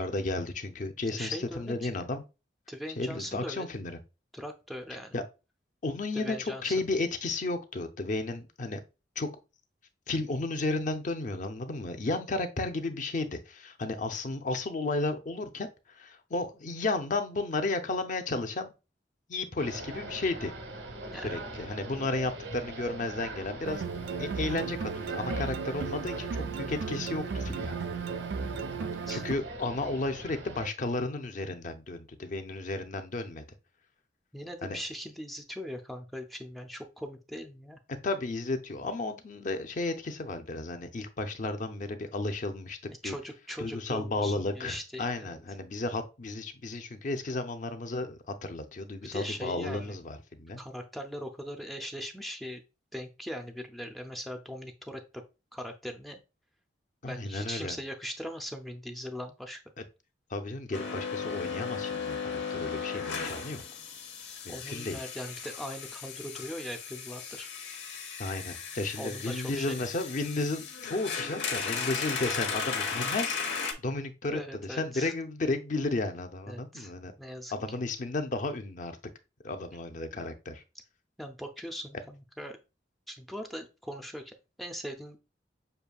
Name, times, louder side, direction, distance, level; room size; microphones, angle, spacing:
voice 1, 0.0-2.2 3.0-4.0 5.1-5.2 5.8-8.8 9.2-9.3 10.1-18.7 19.3-20.5 21.1-23.8 24.2-27.7 29.1-33.5 34.6-34.8 38.0-42.8 43.0-43.2 43.6-50.6 57.0-57.8 60.3-63.6 64.4-65.0 68.2-73.4 73.8-77.1 77.5-79.0 79.4-80.6, left 2 dB, 45° left, 0.6 m, -33 dB
voice 2, 1.1-1.9 2.7-3.7 4.3-5.2 6.1-6.7 21.1-21.4 28.8-29.2 34.3-37.8 43.0-45.4 49.1-50.0 50.6-52.6 52.9-55.2 55.5-56.2 57.1-59.6 64.5-67.5 69.0-69.8 74.3-75.1 76.5-76.9 77.2-77.5 81.2-82.6 83.1-85.2, equal, ahead, 0.5 m, -40 dB
sound 1, 19.6-30.7, right 1 dB, 85° right, 1.1 m, -42 dB
sound 2, 23.6-29.4, right 5 dB, 65° right, 0.4 m, -35 dB
sound 3, 60.7-73.7, left 5 dB, 80° left, 0.9 m, -36 dB
6.7 x 2.7 x 2.3 m
head